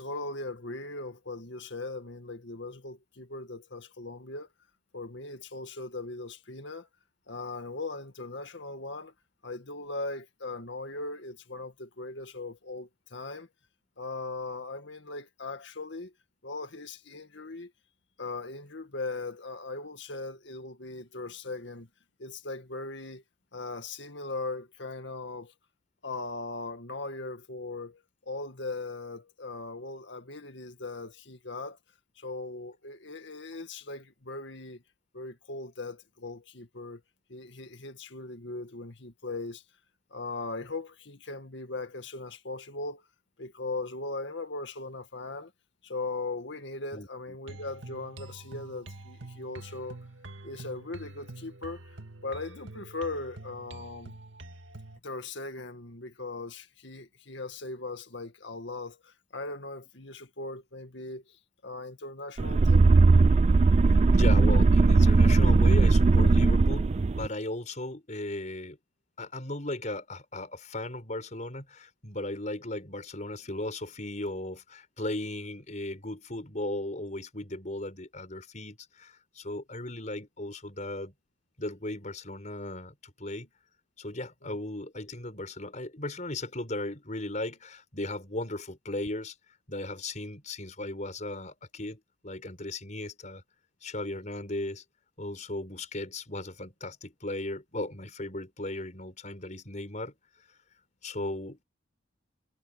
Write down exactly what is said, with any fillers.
totally agree of what you said. I mean, like the best goalkeeper that has Colombia, for me, it's also David Ospina. And well, an international one, I do like uh, Neuer. It's one of the greatest of all time. Uh, I mean, like actually, well, his injury, uh, injury, but uh, I will say it will be Ter Stegen. It's like very uh, similar kind of uh, Neuer for all the uh, well abilities that he got. So i i- it's like very very cool that goalkeeper. He, he hits really good when he plays. Uh, I hope he can be back as soon as possible because well I am a Barcelona fan, so we need it. I mean we got Joan Garcia that he, he also is a really good keeper, but I do prefer um, Ter Stegen because he he has saved us like a lot. I don't know if you support maybe uh, international team. Yeah, well, in the international way, I support Liverpool, but I also uh, I- I'm not like a, a, a fan of Barcelona, but I like like Barcelona's philosophy of playing uh, good football, always with the ball at, the, at their feet. So I really like also that that way Barcelona to play. So yeah, I will. I think that Barcelona I, Barcelona is a club that I really like. They have wonderful players that I have seen since I was a, a kid, like Andres Iniesta, Xavi Hernandez. Also, Busquets was a fantastic player. Well, my favorite player in all time, that is Neymar. So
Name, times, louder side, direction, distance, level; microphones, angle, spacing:
voice 1, 0.0-4.5 4.9-6.9 7.3-9.1 9.4-13.5 14.0-16.1 16.4-17.7 18.2-21.9 22.2-23.2 23.5-25.5 26.0-31.8 32.2-34.8 35.1-37.0 37.3-39.6 40.1-43.0 43.4-45.5 45.8-50.0 50.4-51.8 52.2-54.1 55.0-62.9 84.4-84.6, left 3 dB, 70° left, 2.1 m, -39 dB
sound 1, 47.5-55.0, right 2 dB, 80° right, 2.0 m, -46 dB
sound 2, 62.4-67.3, right 3 dB, 35° right, 0.4 m, -19 dB
voice 2, 63.9-68.8 69.2-81.1 81.6-83.5 84.0-89.3 89.7-93.4 93.8-94.8 95.2-100.2 101.0-101.6, left 1 dB, 40° left, 5.6 m, -36 dB
head